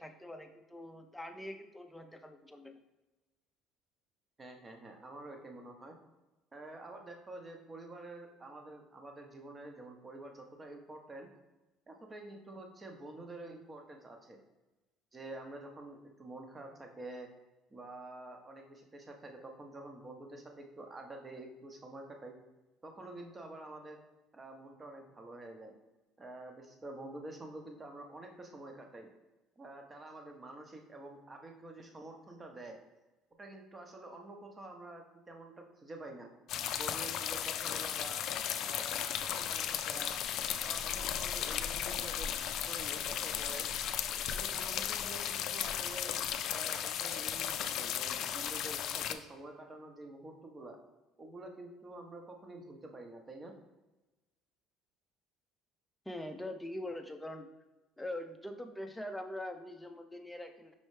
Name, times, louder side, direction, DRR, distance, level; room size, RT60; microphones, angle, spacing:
voice 1, 0.0-2.8 56.1-57.5 58.0-60.7, left 1 dB, 5° left, 5 dB, 0.5 m, -43 dB
voice 2, 4.4-5.9 6.5-11.3 11.9-14.4 15.1-17.3 17.7-22.4 22.8-24.0 24.3-25.7 26.2-29.1 29.6-32.8 33.4-36.3 36.8-38.2 38.6-40.1 40.6-43.7 44.1-46.1 46.5-50.8 51.2-53.5, right 2 dB, 25° right, 3 dB, 0.9 m, -48 dB
sound 1, 36.5-49.1, left 9 dB, 60° left, 0.3 m, -35 dB
5.4 x 3.1 x 3.2 m, 1.1 s
supercardioid pair, 100°, 0 cm